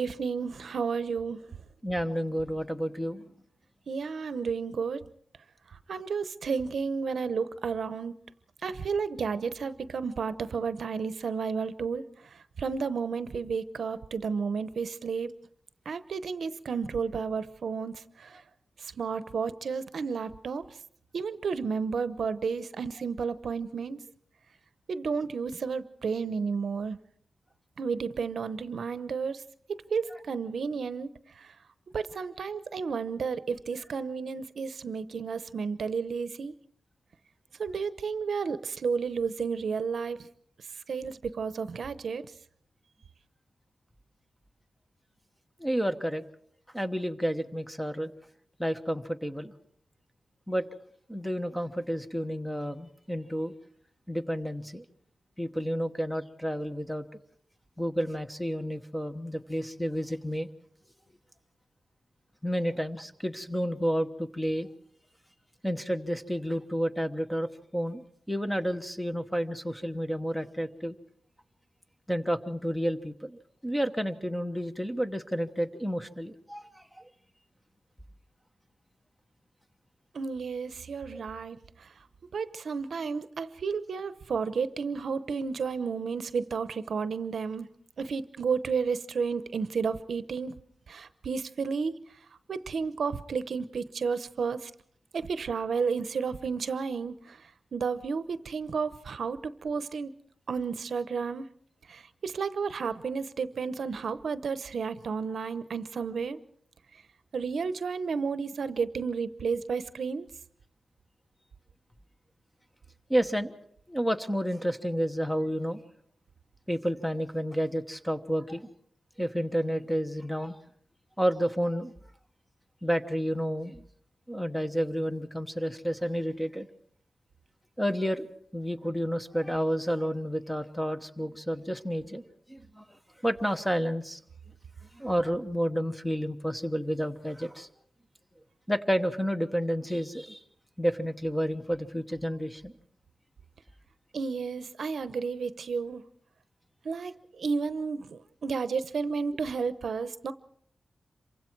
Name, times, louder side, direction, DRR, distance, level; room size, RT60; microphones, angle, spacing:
voice 1, 0.0-1.4 3.9-5.0 5.9-8.1 8.6-15.3 15.9-18.4 18.8-20.6 21.1-24.0 24.9-27.0 27.8-29.4 29.7-31.1 31.4-31.5 31.9-36.5 37.6-40.2 40.9-42.2 80.1-81.9 82.3-87.7 88.0-90.6 90.9-92.0 92.5-94.7 95.1-100.1 100.5-101.5 101.9-106.4 107.3-110.3 144.1-146.0 146.8-150.3, right 5 dB, 65° right, 13 dB, 0.9 m, -32 dB
voice 2, 1.8-3.2 45.6-46.2 46.7-48.1 48.6-49.5 50.5-50.7 51.1-53.5 54.1-54.8 55.4-57.1 57.8-60.5 62.4-64.7 65.6-71.0 72.1-76.8 81.1-81.2 113.1-113.5 113.9-115.8 116.7-118.6 119.2-120.6 121.2-121.9 122.8-123.8 124.3-126.7 127.8-128.3 128.5-132.2 132.5-132.8 133.2-134.2 134.9-137.7 138.7-140.4 140.8-142.7, equal, 5° left, 8 dB, 1.0 m, -30 dB
27.0 x 24.0 x 4.6 m, 0.62 s
wide cardioid pair, 160°, 0 cm